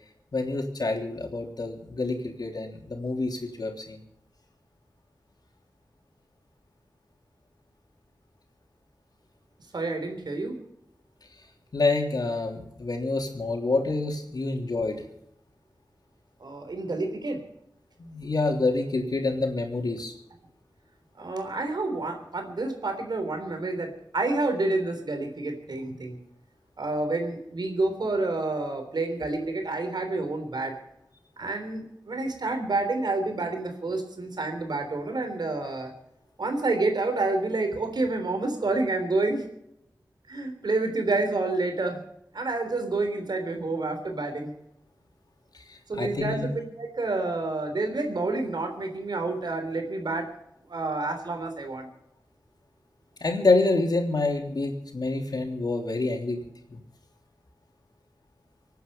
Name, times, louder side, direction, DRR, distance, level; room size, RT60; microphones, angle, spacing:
voice 1, 0.3-4.0 11.7-15.0 18.0-20.1 45.5-46.5 53.2-56.4 56.7-56.8, left 3 dB, 65° left, 2 dB, 3.3 m, -27 dB
voice 2, 9.7-10.6 16.4-17.4 21.2-26.2 26.8-30.7 31.4-35.9 36.4-39.5 40.3-42.0 42.3-44.5 45.9-50.3 50.7-51.9, right 2 dB, 75° right, 5 dB, 3.6 m, -29 dB
25.0 x 9.2 x 5.6 m, 0.78 s
wide cardioid pair, 70°, 7 cm